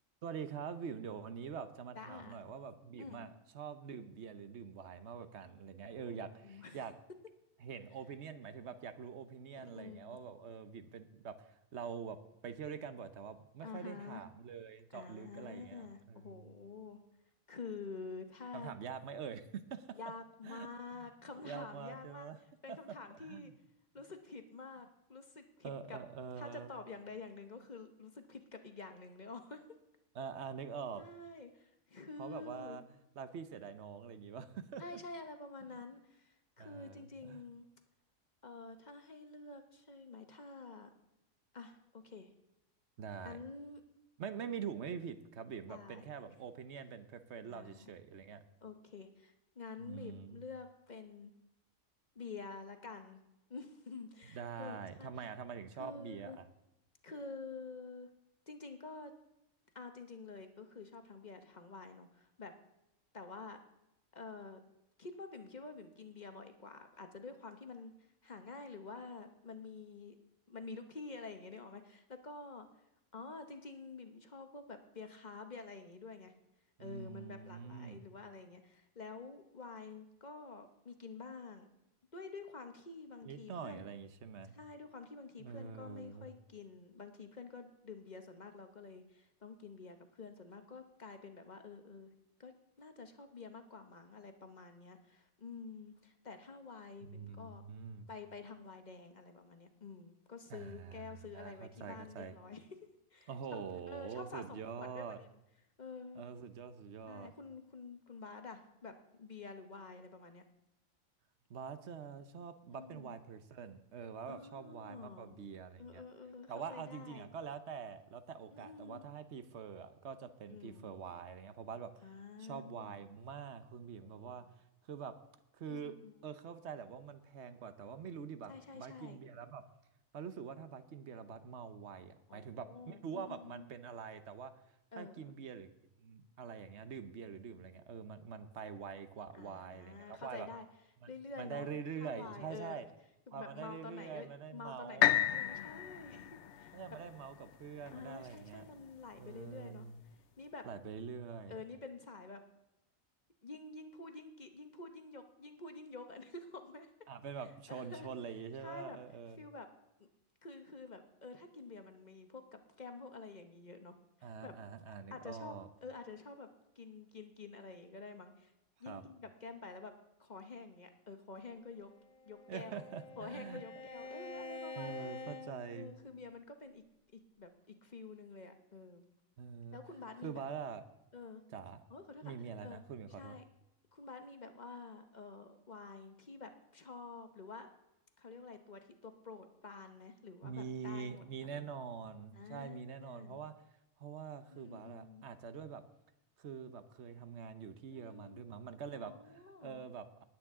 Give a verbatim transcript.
สวัสดีครับบิ่มเดี๋ยววันนี้แบบจะมาจ้าถามหน่อยว่าแบบอืบิ่มมอะชอบดื่มเบียร์หรือดื่มไวน์มากกว่ากันอะไรเงี้ยเอออยากอยากเห็นโอปิเนียนหมายถึงแบบอยากรู้โอปิเนียนอะไรเงี้ยว่าแบบเออบิ่มเป็นแบบเราแบบไปเที่ยวด้วยกันบ่อยแต่ว่าไม่อ่าค่อยได้ฮะถามเลยอ่าเจาะลึกอะไรเงี้ยเอโอ้โห อคือถ้า คำถามยากไหมเอ่ย ยากมากคำ ยากถามมากใช่ไหมยากมากเป็นคำถามที่รู้สึกผิดมากรู้สึกเออเอผิดกับอเออถ้าจะตอบอย่างใดอย่างหนึ่งก็คือรู้สึกผิดกับอีกอย่างหนึ่งเนกออก อ่าอ่านึกออ ใช่กคืเพราะแบบว่าอ รักพี่เสียดายน้องอะไรอย่างงี้ป่ะ ใช่ใช่อะไรประมาณนั้น อ่คือจริงาๆเอ่อถ้าให้เลือกใช่ไหมถ้าอ่ะโอเคได้งั้นไม่ไม่มีถูกไม่มีผิดครับบิ่มแบบได้เป็นแค่แบบ opinion เป็น preference เราอ่าเฉยๆอะไรเงี้ยโอเคงั้นอืบีมเลืมอกเป็นเบียร์ละกัน ได้ เออใช่ทำไมอ่ะทำไมถึงชอบคือ เบียร์อ่ะคือจริงๆก็เอาจริงๆเลยก็คือชอบทั้งเบียร์ทั้งไวน์เนาะแบบแต่ว่าเออคิดว่าบิ่มคิดว่าบิ่มกินเบียร์บ่อยกว่าอาจจะด้วยความที่มันหาง่ายหรือว่ามันมีมันมีทุกที่อะไรอย่างเงี้ยได้ออกไหมแล้วก็อ๋อจริงๆบิ่มชอบพวกแบบเบียร์คราฟต์เบียร์อะไรอย่างงี้ด้วยไงเออือมันแบบหลากหลายหรือมว่าอะไรอย่างเงี้ยแล้วไวน์ก็มีกินบ้างด้วยด้วยความที่บางนิดทีเพื่อน หน่อยอะไรอย่างงี้ใช่ไหมใช่ด้วยความที่บางทีเเพื่อนก็ไม่ออค่อยกินบางทีเพื่อนก็ดื่มเบียร์ส่วนมากเราก็เลยต้องกินเบียร์กับเพื่อนส่วนมากก็กลายเป็นแบบว่าเออเออก็น่าจะชอบเบียร์มากกว่ามั้งอะไรประมาณเนี้ยอืมแต่ถ้าไวน์อืบิ่มก็มไปไปทางไวน์แดงอะไรประมาณเนี้ยอืมก็อ่าซื้อแก้วซื้ออะไรไว้เข้าใจที่บ้านเข้าใจเรียบร้อย โอ้โห ชอบเออชอบสะสุดยอสมของขวัญด้วยประดเด็นเออเออสุดยอดสุดยอใช่ด คุณคุณคุณบาสอะแบบเบียร์หรือไวน์อะไรประมาณเนี้ยบาสจะชอบบัสเป็นไวน์ เพอร์เซน เออว่าอ๋แบบชอบไวน์อมากกว่าเบียร์อะไรเออเงี้ยเออเออเออแต่เข้าใจได้ว่าเอาจริงๆอ่ะก็แล้วแต่แล้วแต่โอกาสแต่ว่าถ้าให้ prefer อ่ะก็จะเป็น อืม prefer ไวน์อะไรเงี้ยเพราะบัสแบบอ่ชอบบา ไวน์มากคุณบีมแบบว่าคือแบบคืออืมอืมเออเข้าใจแหละว่ามันแพงกว่าแต่ว่าไม่รู้ดิบัใช่สใช่ใช่บัสกินเบียร์แล้วแบบบัสรู้สึกว่าถ้าบัสกินเบียร์แล้วบัสเมาไวอ่ะหอ๋อมายถึงแบบไม่รู้ว่าแบบมันเป็นอะไรแต่ว่าเอถ้ากินอเบียร์หรือกินอะไรอย่างเงี้ยดื่มเบียร์หรือดื่มอะไรเงี้ยเออมันมันไปไวกว่าอ่าไวน์อะไรเงี้ยแล้วไวน์แบบ เข้าใจได้มันเรื่อยมันได้ๆเนาะถ้าเรื่อยๆใช่ใช่วายเออพอมันได้แบบเมาตอนไหนเรื่อยก็ๆมันได้เมาเมาตอนไหนก็เออใช่ใช่แบบมันได้เมากับเพื่อนอ่ามันได้อะไรอย่างเงี้ยใช่ใช่มันไหลเอไปเรื่อยๆอเนาะนี่แบบไหลไปเรื่อยเออนี่เป็นสายแบบยิ่งยิ่งพูดยิ่งกิยิ่งพูดยิ่งยกยิ่งพูดยิ่งยกอ่ะนึกออกไหม ๆอ่ะเป็นแบบชนชนอะไรอย่างเงี้ยใช่ไหมใช่แบบเออเออฟีลแบบคือคือแบบเออถ้ากินเบียร์มันมีพวกกับแก้มพวกอะไรอย่างนี้เยอะเนาะอ่าแบบอ่าอ่านึกอออาจจะชอบกเอออาจจะชอบแบบกินกินกินอะไรอย่างงี้ก็ได้มั้งยิ่งครับ กินกับแก้มไปแล้วแบบคอแห้งเนี้ยเออคอแห้งก็ยกยกแก้วคอแห้งก็ยกแก้วเอออะไรประเอมาณนั้นอเข้าใจเออคือเบียร์มันก็เป็นอีกอีกแบบอีกฟิลหนึ่งเลยอ่ะเออเออแล้วคุณบาสคืมีแบบอบาร์อะเออจ๋าโอ้ยขอโทษค่ะมีมีอะไรเออนะคุณมีขอโทใช่ษ คุณบาสมีแบบว่าเออไวน์ที่แบบชอบหรือว่าเขาเรียกว่าอะไรตัวที่ตัวโปรดปรานไหมหรือว่าแบมีบได้หมดมีแน่นอนอ่ใช่มีแน่นอนเพราะว่าาเพราะว่าคือือบาร์อะอาจจะมด้วยแบบคือแบบเคยทำงานอยู่ที่เยอรมันด้วยมั้งมันก็เลยแบบอ๋อเออแบบ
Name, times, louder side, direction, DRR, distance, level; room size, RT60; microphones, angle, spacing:
voice 1, 0.2-6.9 7.6-12.2 12.4-16.5 18.5-20.0 20.4-20.7 20.9-21.1 21.4-22.4 22.7-22.8 23.1-23.5 25.6-26.7 30.1-31.0 32.2-32.8 33.2-35.0 35.7-35.8 36.6-37.4 43.0-43.4 44.2-48.4 49.8-50.4 54.3-56.5 76.8-78.0 83.2-84.6 85.4-86.3 97.0-98.1 100.5-102.4 103.3-105.2 106.2-107.3 111.5-116.0 116.5-122.1 122.4-124.4 124.8-125.2 125.5-125.9 126.2-129.6 130.1-134.5 135.0-135.7 136.0-140.5 141.0-141.1 141.4-142.8 143.3-145.2 146.7-148.6 149.2-150.0 150.6-151.5 157.1-159.4 164.2-165.7 168.9-169.0 172.5-173.6 174.8-176.0 179.4-179.8 180.2-180.8 181.5-181.8 182.2-183.4 190.4-193.5 194.0-195.8 196.4-200.2, right 6 dB, 60° right, 11 dB, 1.0 m, -45 dB
voice 2, 1.9-2.4 3.0-3.3 6.0-6.8 9.6-10.2 13.6-14.2 14.9-17.0 17.5-18.7 19.9-22.3 22.6-23.5 23.9-26.0 26.3-29.8 31.0-32.8 34.8-37.7 38.4-40.9 41.5-42.3 43.2-43.8 45.7-46.1 47.4-47.9 48.6-51.3 52.1-53.2 53.5-55.1 55.7-56.4 57.0-58.1 58.5-59.1 59.7-62.6 63.1-63.6 64.1-64.6 65.0-67.9 68.2-70.2 70.5-72.7 73.1-76.3 76.8-81.7 82.1-83.9 84.5-92.1 92.4-97.6 98.1-102.7 103.1-105.3 105.8-106.3 107.1-110.4 112.7-113.2 114.3-115.4 115.8-117.3 118.5-119.0 120.5-120.9 122.0-123.0 124.0-124.5 125.7-126.1 128.5-129.2 132.3-133.7 134.9-135.2 139.3-140.7 141.1-141.7 142.0-142.8 143.3-147.0 147.9-149.9 150.4-150.7 151.5-152.4 153.4-156.9 157.7-158.1 158.6-159.0 159.4-159.7 160.0-160.1 160.4-164.5 165.1-165.5 165.8-166.5 166.8-168.5 168.8-169.9 170.2-171.9 172.2-172.8 173.2-175.1 175.7-176.8 177.1-179.0 179.7-180.4 181.1-181.4 181.9-182.3 182.6-182.8 183.2-183.4 183.9-187.7 188.2-191.7 192.3-193.4 194.5-195.2 197.9-198.4 198.9-199.8, left 4 dB, 35° left, 7 dB, 0.9 m, -49 dB
sound 1, 145.0-148.9 149.5-149.6, left 11 dB, 65° left, 0.9 m, -34 dB
Bowed string instrument, 171.9-176.4, left 2 dB, 80° left, 1.9 m, -48 dB
19.5 x 9.0 x 3.7 m, 0.88 s
omnidirectional pair, 1.4 m